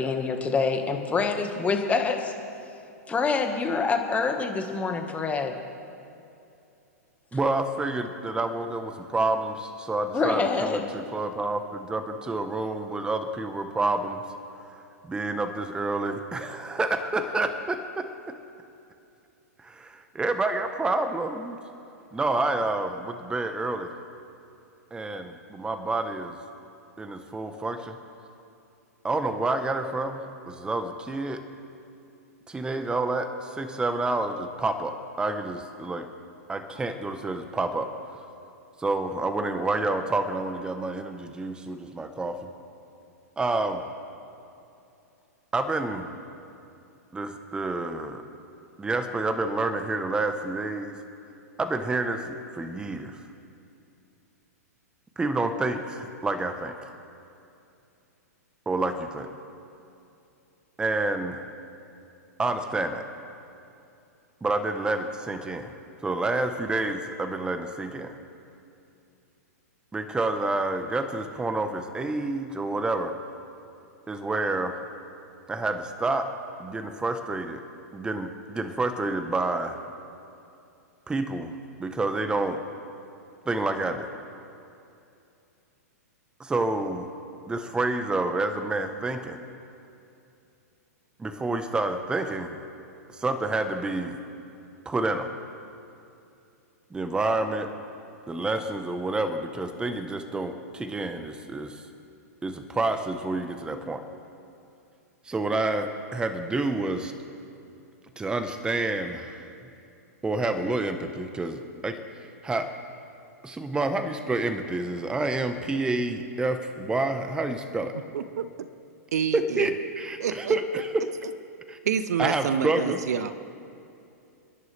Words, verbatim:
in here today, and Fred is with us. Fred, you were up early this morning, Fred. Well, I figured that I woke up with some problems, so I decided Fred. to come into Clubhouse and jump into a room with other people with problems, being up this early. Everybody got problems. No, I uh, went to bed early, and my body is in its full function. I don't know where I got it from. Since I was a kid, teenager, all that, six, seven hours just pop up. I could just, like, I can't go to sleep, just pop up. So I went in, while y'all were talking, I went and got my energy juice, which is my coffee. Um, I've been, this, the, the aspect I've been learning here the last few days, I've been hearing this for years. People don't think like I think, or like you think. And I understand that, but I didn't let it sink in. So the last few days, I've been letting it sink in. Because I got to this point of this age or whatever, is where I had to stop getting frustrated, getting, getting frustrated by people because they don't think like I do. So this phrase of as a man thinking, before he started thinking, something had to be put in him. The environment, the lessons or whatever, because thinking just don't kick in. It's, it's, it's a process before you get to that point. So what I had to do was to understand or have a little empathy, because I, how, Supermom, how do you spell empathy? Is it I M P A F Y? How do you spell it? E. He's messing with us, y'all.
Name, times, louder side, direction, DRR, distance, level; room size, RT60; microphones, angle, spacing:
voice 1, 0.0-2.3 3.1-5.6 10.1-10.9, left 4 dB, 15° left, 4 dB, 1.5 m, -26 dB
voice 2, 7.3-14.2 15.0-18.3 19.6-21.6 22.1-23.9 24.9-26.4 27.0-28.0 29.0-31.4 32.5-34.9 35.2-36.1 36.5-37.9 38.8-42.5 43.4-43.8 45.5-46.1 47.1-48.2 48.8-51.0 51.6-53.2 55.2-57.0 58.7-59.3 60.8-61.5 62.4-63.0 64.4-65.7 66.0-68.1 69.9-73.2 74.1-74.8 75.5-76.3 76.6-77.6 77.9-79.9 81.1-82.6 83.5-84.1 86.4-87.1 87.5-89.4 91.2-92.6 93.1-94.2 94.8-95.3 96.9-97.7 98.3-101.8 102.4-104.0 105.2-107.1 108.2-109.4 110.2-112.7 113.4-118.0 119.3-121.1 121.7-121.8 122.2-123.0, right 2 dB, 10° right, 8 dB, 0.9 m, -28 dB
voice 3, 118.1-118.5 119.1-119.7 120.2-120.8 121.2-121.3 121.8-123.3, right 7 dB, 75° right, 14 dB, 0.7 m, -28 dB
28.0 x 11.0 x 3.4 m, 2.7 s
hypercardioid pair, 115°, 9 cm